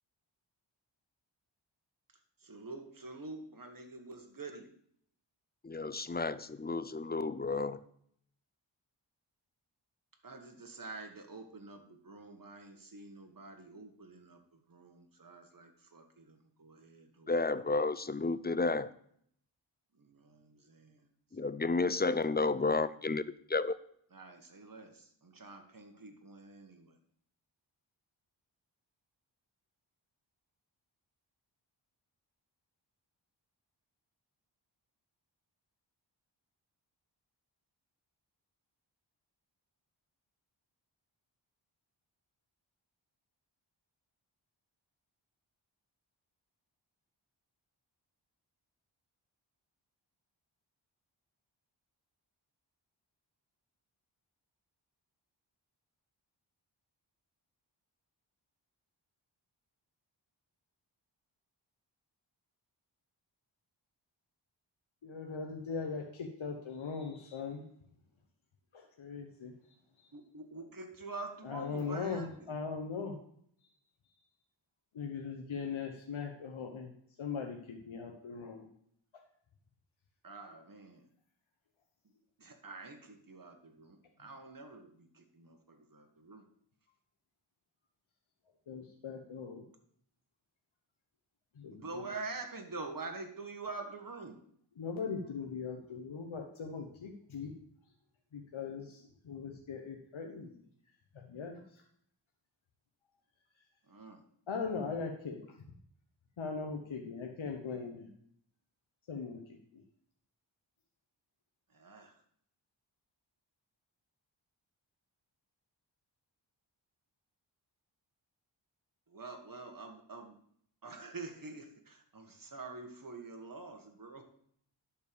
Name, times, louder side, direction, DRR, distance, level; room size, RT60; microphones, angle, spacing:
voice 1, 2.4-4.6 10.2-14.4 14.7-17.3 20.0-20.9 24.1-24.9 25.2-26.9 70.1-72.3 80.2-81.0 82.4-84.9 85.2-85.6 85.9-86.4 91.7-94.4 103.9-104.2 111.7-112.1 119.1-120.3 120.8-124.2, right 3 dB, 45° right, 5 dB, 1.7 m, -46 dB
voice 2, 5.6-7.8 17.3-18.9 21.3-23.2 23.5-23.7, left 3 dB, 20° left, 15 dB, 0.5 m, -31 dB
voice 3, 65.0-67.6 68.7-69.5 71.4-73.2 74.9-76.9 77.2-78.6 88.7-89.6 91.6-92.1 94.8-97.5 98.3-100.5 101.1-101.6 104.5-105.4 106.4-108.1 109.1-109.4, left 5 dB, 80° left, 2 dB, 1.2 m, -40 dB
11.0 x 4.7 x 6.9 m, 0.65 s
cardioid pair, 55°, 47 cm